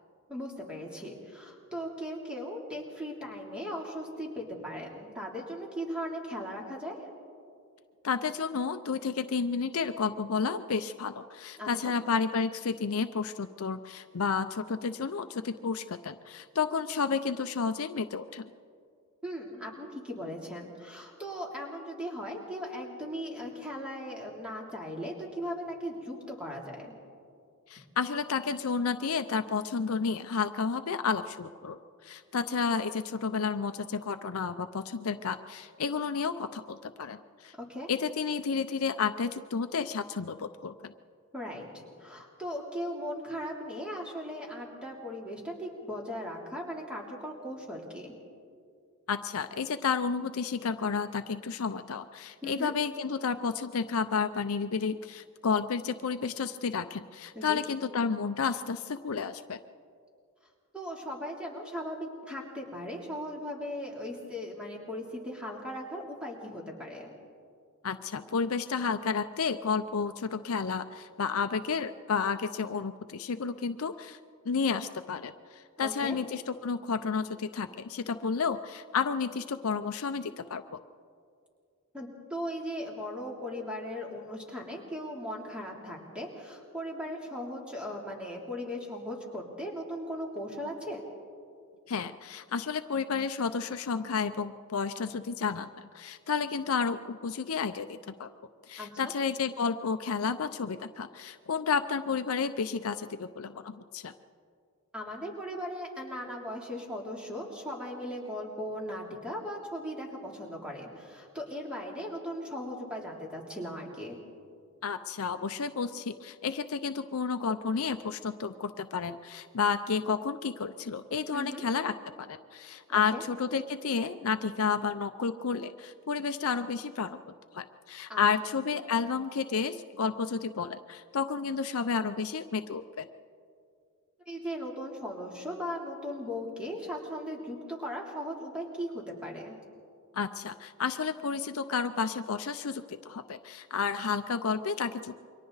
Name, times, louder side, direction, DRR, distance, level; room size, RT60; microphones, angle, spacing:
voice 1, 0.3-7.0 11.6-11.9 19.2-26.9 37.7-37.9 41.3-48.1 52.4-52.7 57.3-57.6 60.7-62.0 62.3-67.1 75.8-76.2 81.9-91.0 98.8-99.1 104.9-114.2 121.3-121.7 122.9-123.2 128.1-128.2 134.3-139.6, equal, 5° right, -2 dB, 3.1 m, -38 dB
voice 2, 8.0-18.5 27.7-37.5 37.9-40.9 49.1-59.6 67.8-74.2 74.4-80.8 91.9-98.3 98.7-104.1 114.8-121.9 122.2-127.2 127.5-133.1 140.1-145.2, left 5 dB, 75° left, 9 dB, 0.6 m, -31 dB
29.0 x 24.0 x 4.0 m, 2.3 s
head